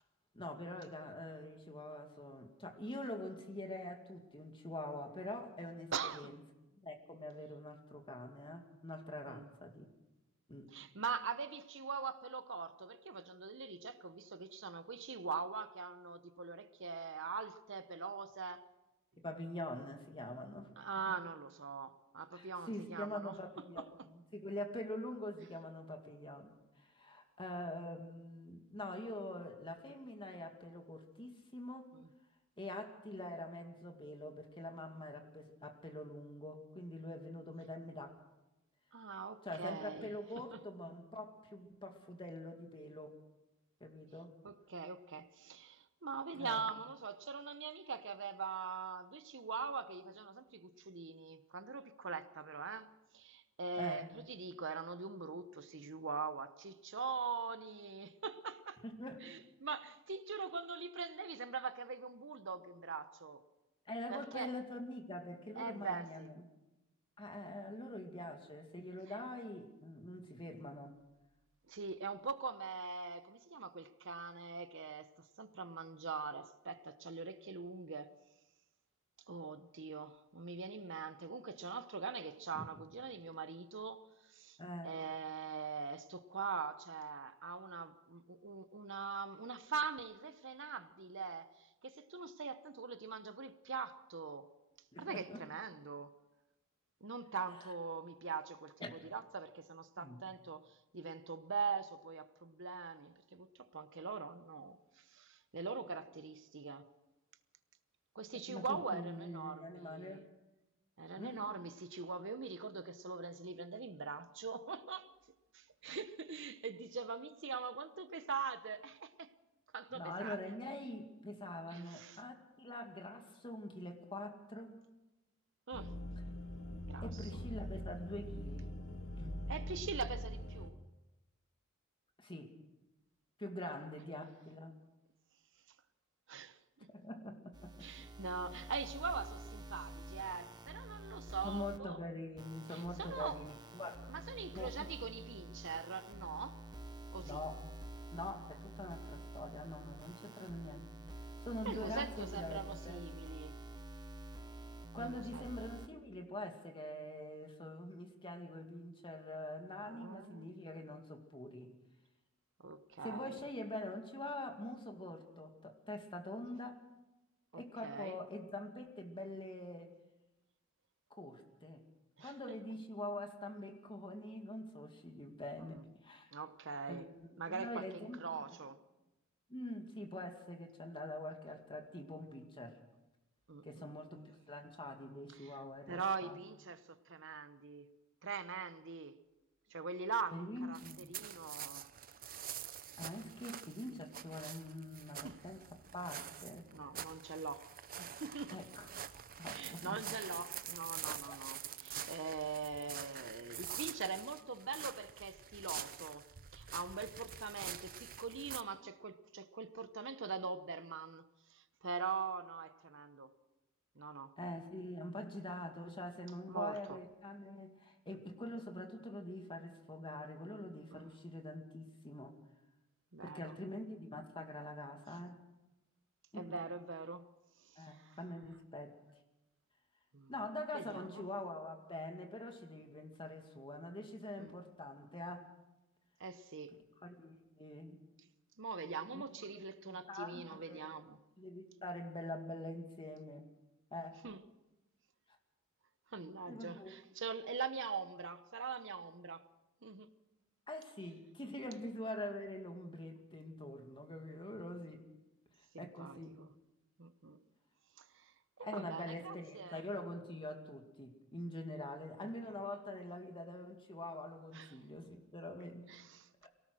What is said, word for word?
No, però eh, i chihuahua sono... Cioè, io lo consiglierei a tutti un chihuahua, però è un'esperienza. È come avere un altro cane, eh? Un'altra razza di... Mm. Ma avevi il chihuahua a pelo corto? Perché io facendo delle ricerche ho visto che ci sono quei chihuahua che hanno tipo le orecchie alte, pelose. I papillon si chiamano. Ah, non lo so. Ah, proprio non Sì, si si chiamano chiamano. papillon. Sì, quelli a pelo lungo si chiamano papillon. Ehm, no, io la femmina è a pelo cortissimo Mm. e Attila era mezzo pelo perché la mamma era a, pe- a pelo lungo, quindi lui è venuto metà e metà. Ah, ok. Cioè sempre a pelo corto, ma un po' più paffutello di pelo, capito? Ok, ok. Ma vediamo, non lo Eh, so, c'era una mia amica che aveva due chihuahua che gli facevano sempre i cucciolini, quando ero piccoletta però, eh. Eh, però ti eh. dico, erano di un brutto sti chihuahua, ciccioni! Ma ti giuro, quando li prendevi sembrava che avevi un bulldog in braccio, È la colpa della tua perché... amica perché loro Eh beh, sì. mangiano. Ah, eh, a loro gli piace, se glielo dai mm, non si fermano. Sì, è un po' come, come si chiama quel cane che sta sempre a mangiare? Aspetta, c'ha le orecchie lunghe. Oddio, non mi viene in mente. Comunque c'è un altro cane che ha una cugina di mio marito. Eh, E sto qua, cioè, ha una, un- una, una fame irrefrenabile. Che se tu non stai attento, quello ti mangia pure il piatto. Guarda che è tremendo. Non tanto mi piace quel tipo di razza perché se non sta attento diventa obeso, poi ha problemi, perché purtroppo anche loro hanno le loro caratteristiche. Questi Ma tutti chihuahua erano gli enormi, animali? erano Mm? enormi sti chihuahua, io mi ricordo che solo pre- se li prendevi in braccio e diceva Mizzica, ma quanto pesate? Quanto No, allora i pesate? miei pesavano Attila grasso un chilo e quattro Mm, e grasso. Priscilla pesa due chili. E Priscilla pesa di più. Sì, più grande di Attila. No, eh, i Chihuahua sono simpatici, eh, però non lo Sono so, molto boh. carini, sono molto Sono, carini. Guarda, ma sono io- incrociati con i pincher? No? O sì? no, no, è tutta un'altra storia, no, no, non c'entrano niente. Sono Per il due musetto razze sembrano diverse. simili. Non lo Quando ti so. sembrano simili può essere che sono mischiati con i pincher eh, nani, ma Ah, significa che non sono puri. ok, Se vuoi scegliere bene un chihuahua, muso corto, to- testa tonda e ok. corpo e zampette belle corte. Quando vedi i chihuahua stambecconi, non so scegli bene. Mm, ok, E magari noi le qualche zampe... incrocio. Mm, sì, può essere che c'è andata qualche altra, tipo un pitcher, Mm, che sono mm, molto più mm. slanciati dei chihuahua in Però i realtà. pincher sono tremendi, tremendi. Cioè quelli là E hanno un lì, caratterino. eh, scherzi, lì ci vuole una conoscenza a parte. No, non ce l'ho. Ecco, ecco. Non ce l'ho. No, no, no, no. Eh, il pincher è molto bello perché è stiloso. Ha un bel portamento, è piccolino, ma c'è quel, c'è quel portamento da Doberman. Però no, è tremendo. No, no. Eh sì, è un po' agitato, cioè se non vuoi Molto. avere il cane... E, e quello soprattutto lo devi fare sfogare, quello lo devi far Mm, uscire tantissimo, perché vero. altrimenti ti massacra la casa, eh. È vero, è vero. Eh, fanno i rispetti. Mm, No, da casa con Vediamo. Chihuahua va bene, però ci devi pensare su, è una decisione Mm, importante, eh. Eh sì. Poi eh, Mo' vediamo, mo' ci rifletto un attimino, intanto vediamo. ci devi stare bella bella insieme, eh. Mannaggia, Vabbè. Cioè, è la mia ombra, sarà la mia ombra. Eh sì, ti devi abituare ad avere le ombrette intorno, capito? Però sì, è così. Simpatico. Mm-mm. E È va una bella bene, esperienza, io lo grazie. consiglio a tutti, in generale. Almeno una volta nella vita da avere un chihuahua lo consiglio, sinceramente.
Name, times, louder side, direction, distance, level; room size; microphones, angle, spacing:
voice 1, 0.3-6.4 6.8-9.9 10.5-10.7 19.2-20.7 21.1-21.2 22.3-31.9 32.6-38.2 39.4-43.1 43.8-44.3 46.4-46.7 53.8-54.1 58.8-59.2 63.9-66.5 67.2-71.0 82.5-82.7 84.6-84.9 94.9-95.4 97.5-97.7 98.8-98.9 100.0-100.2 108.5-110.3 111.2-111.4 119.9-124.7 127.0-128.7 129.2-129.4 132.2-132.5 133.4-134.8 136.9-137.7 140.2-140.3 141.4-144.9 147.2-147.6 148.1-150.9 151.4-152.6 152.8-153.0 154.9-161.7 163.0-166.8 167.5-169.9 171.1-171.8 172.2-176.3 176.9-178.2 179.5-182.8 183.6-186.4 190.3-191.2 193.0-196.7 198.5-198.9 199.4-200.0 201.3-201.4 214.4-222.4 223.2-225.4 226.3-226.6 227.8-229.0 230.3-235.5 237.0-238.0 239.1-239.2 239.9-240.9 241.4-243.5 243.9-244.2 246.5-247.0 250.7-255.0 255.8-256.4 258.6-265.9 266.4-266.5, left 1 dB, 25° left, 2.3 m, -45 dB
voice 2, 5.9-6.3 9.3-9.5 10.7-18.6 20.8-23.3 23.7-23.8 31.9-32.1 38.9-40.6 44.4-58.8 59.2-63.4 64.1-64.5 65.6-66.3 71.7-75.1 75.4-78.1 79.3-84.0 84.3-84.6 84.8-91.5 91.8-94.5 95.0-96.1 97.0-100.7 100.9-104.8 105.1-106.9 108.1-110.2 111.0-115.1 115.5-119.3 119.7-120.5 121.7-122.2 125.7-126.0 126.9-127.4 129.5-130.7 136.3-136.9 137.8-142.0 142.7-143.4 144.1-146.6 147.1-147.4 151.6-153.6 154.9-155.4 159.8-160.5 162.6-163.4 167.5-168.2 172.2-172.3 175.6-175.8 176.3-177.1 177.4-178.8 183.5-183.9 185.3-185.6 185.9-187.9 188.2-189.2 189.7-190.8 191.1-191.8 195.2-195.4 196.7-197.7 198.0-198.6 199.5-206.3 206.5-213.3 214.0-214.3 216.5-217.0 220.9-221.1 223.1-223.6 226.3-227.3 227.6-228.2 230.1-230.3 230.7-231.2 234.4-234.5 236.2-236.8 238.6-241.2 244.2-244.4 246.1-249.4 249.8-250.1 255.7-256.5 257.0-257.4 258.0-259.8 264.5-264.8 265.9-266.3, right 5 dB, 60° right, 1.0 m, -42 dB
sound 1, 125.7-130.7, left 1 dB, 60° left, 2.1 m, -43 dB
sound 2, 137.5-141.8 142.4-155.9, right 1 dB, 20° right, 0.9 m, -49 dB
sound 3, 190.8-208.6, right 10 dB, 45° right, 0.7 m, -47 dB
23.5 x 18.0 x 6.3 m
head